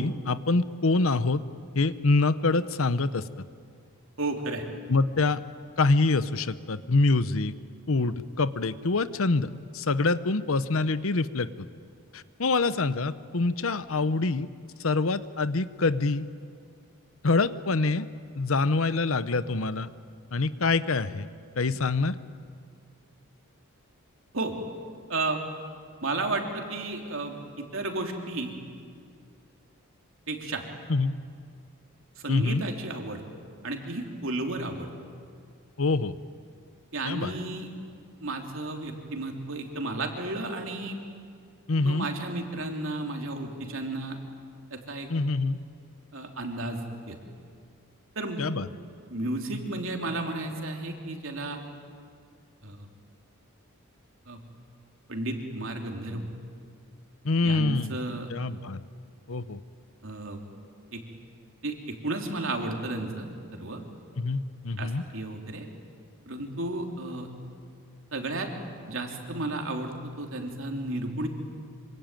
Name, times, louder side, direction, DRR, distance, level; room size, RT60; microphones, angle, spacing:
voice 1, 0.0-1.4 1.7-3.2 4.9-5.4 5.8-7.5 7.9-11.5 12.1-14.5 14.8-16.3 17.2-18.1 18.3-19.9 20.3-21.3 21.6-22.1 30.9-31.2 32.3-32.6 35.8-36.1 37.1-37.3 41.7-42.1 45.1-45.6 48.4-48.7 57.2-57.9 58.3-58.8 59.3-59.6 64.2-65.0, left 3 dB, 65° left, 14 dB, 0.8 m, -25 dB
voice 2, 4.2-4.6 5.1-5.2 24.3-24.5 25.1-25.4 26.0-28.5 30.3-30.6 32.2-33.2 33.6-34.9 36.9-37.7 38.2-41.0 41.7-44.2 44.7-45.1 46.1-46.8 47.1-47.2 48.1-48.5 49.1-51.6 52.6-52.9 54.3-54.4 55.1-56.3 57.4-58.3 60.0-60.4 60.9-61.0 61.6-63.8 64.8-65.7 66.3-67.3 68.1-68.5 68.8-71.3, right 2 dB, 60° right, 2 dB, 3.3 m, -33 dB
26.0 x 25.0 x 9.2 m, 2.2 s
head